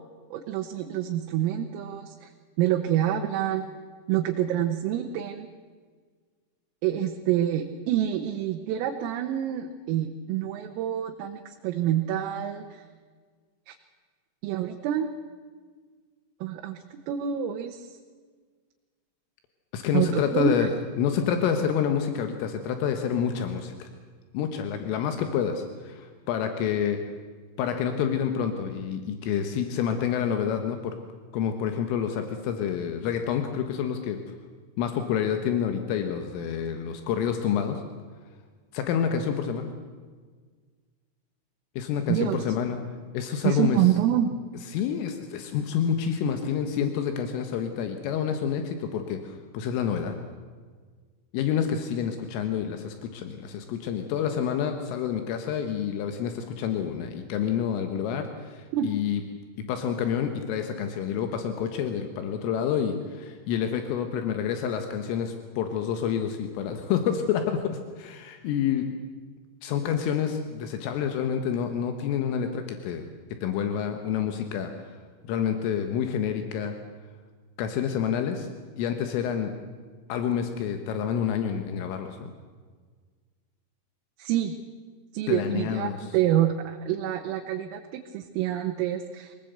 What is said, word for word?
o los i los instrumentos, de lo que hablan, lo que te transmiten. E este, y y que era tan, eh, nuevo, tan experimental. Y ahorita a ahorita todo es Es que no se trata autotune. de no se trata de hacer buena música ahorita, se trata de hacer mucha música, mucha, la la más que puedas, para que para que no te olviden pronto y y que sí se mantenga la novedad, ¿no? Por como por ejemplo, los artistas de reguetón, que creo que son los que más popularidad tienen ahorita, y los de los corridos tumbados, sacan una canción por semana. Es una canción por Dios, semana. Esos es un álbumes montón. sí, es es son muchísimas, tienen cientos de canciones ahorita y cada una es un éxito porque, pues, es la novedad. Y hay unas que se siguen escuchando y las escuchan y las escuchan, y toda la semana salgo de mi casa y la vecina está escuchando una, y camino al bulevar y y pasa un camión y trae esa canción, y luego pasa un coche del para el otro lado y y el efecto Doppler me regresa las canciones por los dos oídos y para todos lados. Y son canciones desechables, realmente no no tienen una letra que te que te envuelva, una música realmente muy genérica, canciones semanales, y antes eran álbumes que tardaban un año en en grabarlos, ¿no? Sí, sí, Planeados. definitivamente, o a la la calidad que existía antes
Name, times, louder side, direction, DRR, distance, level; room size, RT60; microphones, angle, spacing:
voice 1, 0.3-2.3 2.6-3.7 4.1-5.5 6.8-12.9 13.7-13.8 14.4-15.1 16.4-16.8 17.1-18.0 19.9-20.7 42.1-42.4 43.4-44.3 58.7-58.9 84.2-84.5 85.1-89.4, right 11 dB, 85° right, 3 dB, 3.7 m, -27 dB
voice 2, 19.7-23.9 24.3-27.0 27.6-31.0 31.3-34.2 34.8-37.8 38.7-39.7 41.8-42.8 43.1-43.8 44.7-50.2 51.3-59.2 59.7-68.9 69.6-73.1 73.4-74.7 75.2-76.7 77.6-78.5 78.8-79.5 80.1-82.3 85.3-86.2, left 8 dB, 80° left, 6 dB, 3.9 m, -28 dB
23.5 x 18.5 x 8.0 m, 1.6 s
omnidirectional pair, 5.8 m